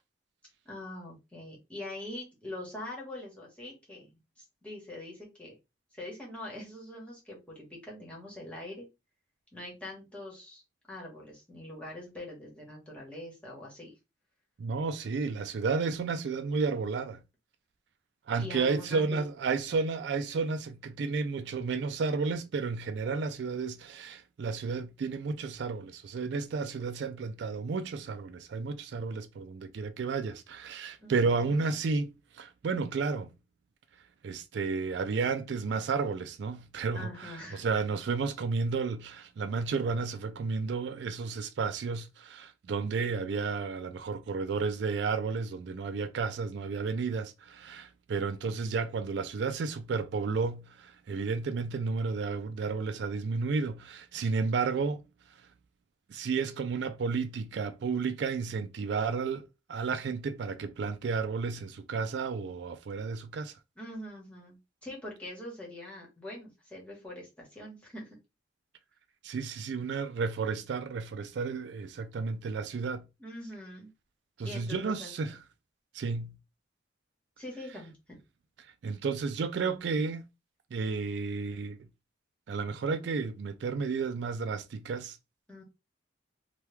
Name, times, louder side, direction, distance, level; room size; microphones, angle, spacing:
voice 1, 0.6-5.5 5.9-8.9 9.5-10.6 10.9-13.9 18.4-19.2 36.9-37.6 63.8-64.6 64.8-68.2 73.2-73.9 74.4-75.4 77.4-78.2 85.5-85.6, left 1 dB, 5° left, 1.2 m, -43 dB
voice 2, 14.6-17.2 18.3-33.3 34.2-55.0 56.1-63.5 69.2-73.0 74.4-75.4 75.9-76.3 78.6-80.2 80.7-81.8 82.5-85.2, right 4 dB, 70° right, 0.3 m, -32 dB
2.9 x 2.2 x 3.3 m
head